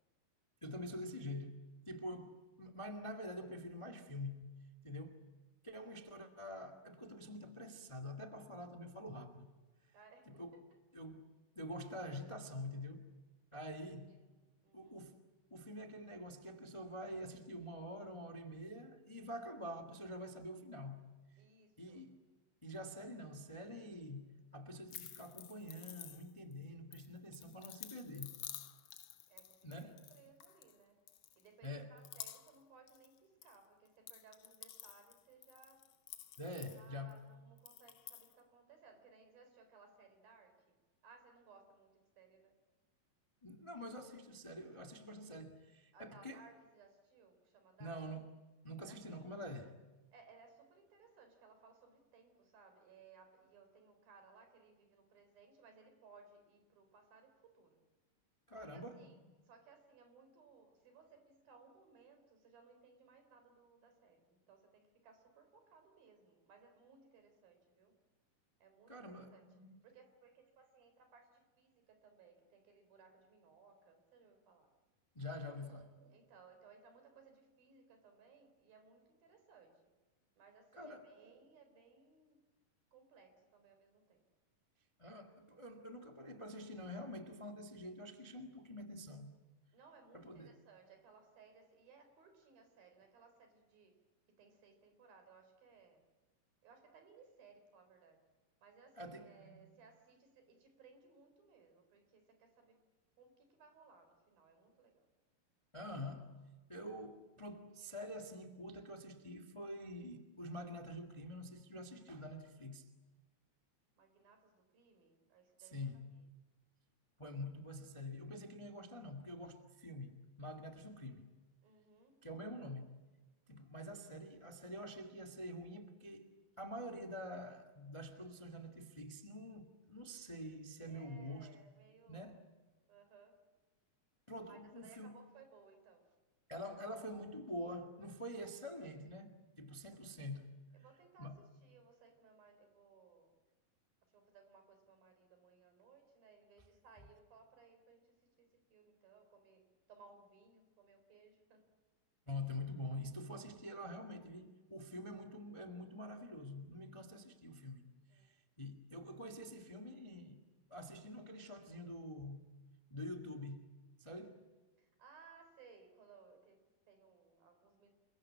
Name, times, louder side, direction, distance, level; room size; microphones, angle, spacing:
voice 1, 0.6-1.6 1.9-4.4 4.8-5.2 5.6-9.5 10.3-10.6 10.9-13.1 13.5-14.2 14.7-15.2 15.5-21.1 21.8-22.2 22.6-28.4 29.6-30.0 31.6-32.0 36.4-37.2 43.4-46.4 47.8-48.3 48.6-49.8 58.5-59.0 68.9-69.3 75.1-75.9 80.7-81.0 85.0-89.3 90.1-90.6 99.0-99.3 105.7-106.3 106.7-112.8 115.6-116.0 117.2-121.2 122.2-122.9 123.5-126.3 126.6-131.6 132.1-132.4 134.3-135.2 136.5-140.5 141.2-141.5 152.3-157.8 158.1-160.4 160.7-162.5 162.9-163.7 164.0-164.5, left 1 dB, 25° left, 0.6 m, -46 dB
voice 2, 9.9-10.6 13.8-14.3 14.6-15.0 21.4-22.0 29.3-31.1 31.4-35.9 36.5-40.8 41.0-42.5 45.9-48.0 48.8-49.3 50.1-57.8 58.6-68.0 68.6-74.7 75.6-79.9 80.4-82.4 82.9-84.2 89.7-94.0 94.4-96.0 96.6-98.2 98.6-102.8 103.2-105.1 106.2-106.3 114.0-115.9 121.6-122.2 130.9-132.4 132.9-133.4 134.5-136.2 139.9-140.0 140.7-143.4 144.0-151.6 158.1-158.3 164.8-167.9, right 4 dB, 85° right, 5.6 m, -63 dB
sound 1, 24.9-26.5 26.9-30.8 31.1-31.7 32.0-32.6 32.9-33.6 33.9-37.2 37.6-38.3, left 11 dB, 70° left, 1.4 m, -52 dB
27.5 x 22.5 x 8.6 m
omnidirectional pair, 4.0 m